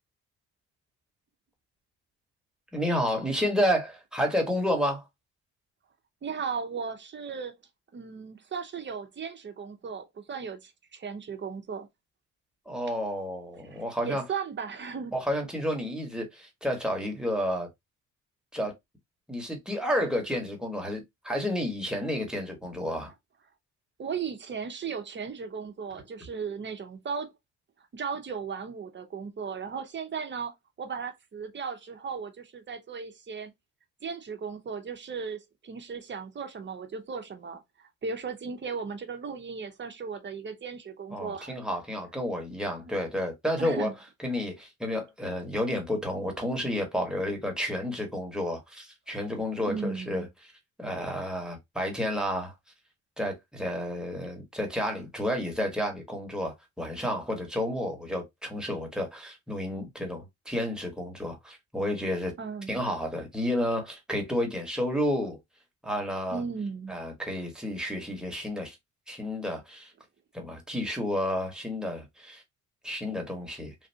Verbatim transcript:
你好，你现在还在工作吗？你好，我是嗯，算是有兼职工作，不算有全全职工作，哦，我好也像算吧。我好像听说你一直在找一个找，你是第二个兼职工作，还是还是你以前那个兼职工作啊？我以前是有全职工作，就是那种朝朝九晚五的工作，然后现在呢，我把它辞掉之后，我就是在做一些兼职工作，就是平时想做什么我就做什么。比如说今天我们这个录音也算是我的一个兼职工哦，作。挺好，挺好，跟我一样，对对。但是我跟你有没有呃有点不同，我同时也保留了一个全职工作，全职工作就嗯是呃白天啦，在呃在家里，主要也在家里工作，晚上或者周末我就从事我这录音这种兼职工作，我也觉得是挺嗯好的。一呢可以多一点收入，二呢嗯呃可以自己学习一些新的新的。什么技术啊，新的新的东西。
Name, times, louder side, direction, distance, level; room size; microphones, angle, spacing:
voice 1, 2.7-5.0 12.7-14.2 15.1-17.7 18.5-18.7 19.3-23.1 41.1-43.9 44.2-50.2 50.8-52.5 53.2-62.3 62.7-65.4 65.8-66.4 66.9-68.7 69.1-69.9 70.3-72.4 72.8-73.7, equal, ahead, 1.4 m, -31 dB
voice 2, 6.2-7.5 7.9-11.9 13.6-15.1 23.0-23.1 24.0-27.3 27.9-33.5 34.0-41.5 42.8-42.9 43.6-43.9 49.7-50.3 62.4-62.8 66.3-67.0, right 5 dB, 40° right, 0.8 m, -36 dB
3.3 x 2.5 x 2.8 m
cardioid pair, 90°, 30 cm